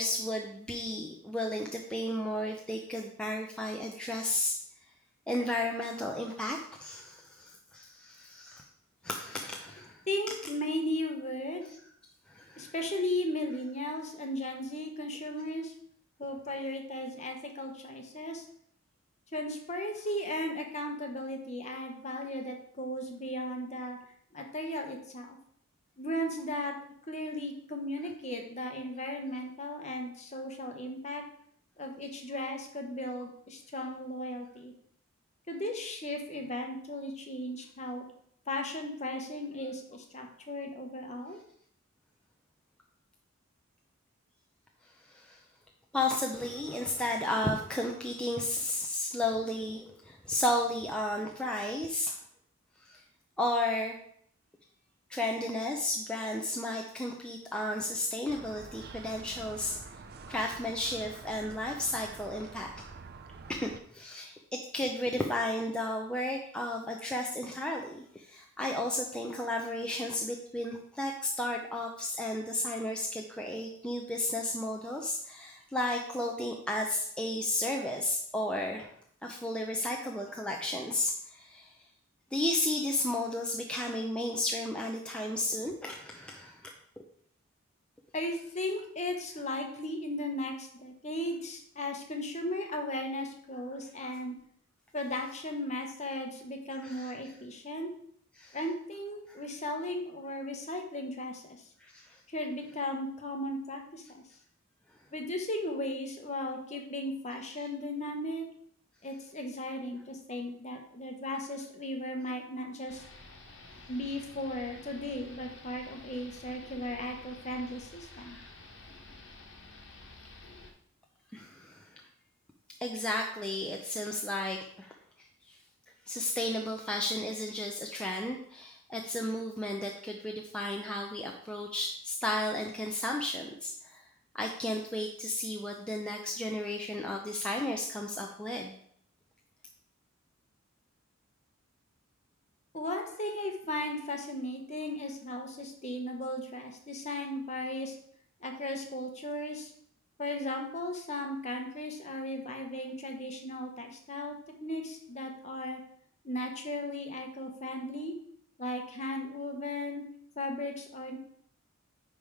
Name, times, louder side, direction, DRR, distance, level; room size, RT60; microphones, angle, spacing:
voice 1, 0.0-4.6 5.3-8.7 9.0-10.0 12.3-12.7 45.1-45.4 45.9-52.2 52.8-53.0 53.4-54.0 55.1-59.8 60.3-62.9 63.5-78.9 79.2-81.7 82.3-86.7 96.8-97.1 98.4-98.6 99.3-99.4 101.8-102.2 107.6-107.7 118.2-118.5 121.3-122.0 122.8-124.9 125.5-125.6 126.1-134.0 134.3-138.7, left 1 dB, 5° left, -1 dB, 0.5 m, -33 dB
voice 2, 10.1-11.7 12.6-15.7 16.2-18.5 19.3-24.0 24.3-25.4 26.0-26.7 27.1-31.2 31.8-34.7 35.5-38.0 38.5-41.4 88.1-94.3 94.9-97.9 98.5-101.6 102.3-104.0 105.1-108.5 109.0-113.0 113.9-118.4 142.7-148.0 148.4-149.7 150.2-155.8 156.2-158.1 158.6-160.0 160.4-161.2, left 1 dB, 35° left, 3 dB, 1.1 m, -36 dB
sound 1, 58.3-63.8, right 4 dB, 50° right, 0.5 m, -48 dB
sound 2, 112.9-120.7, left 2 dB, 60° left, 1.3 m, -51 dB
9.9 x 3.6 x 4.8 m, 0.64 s
head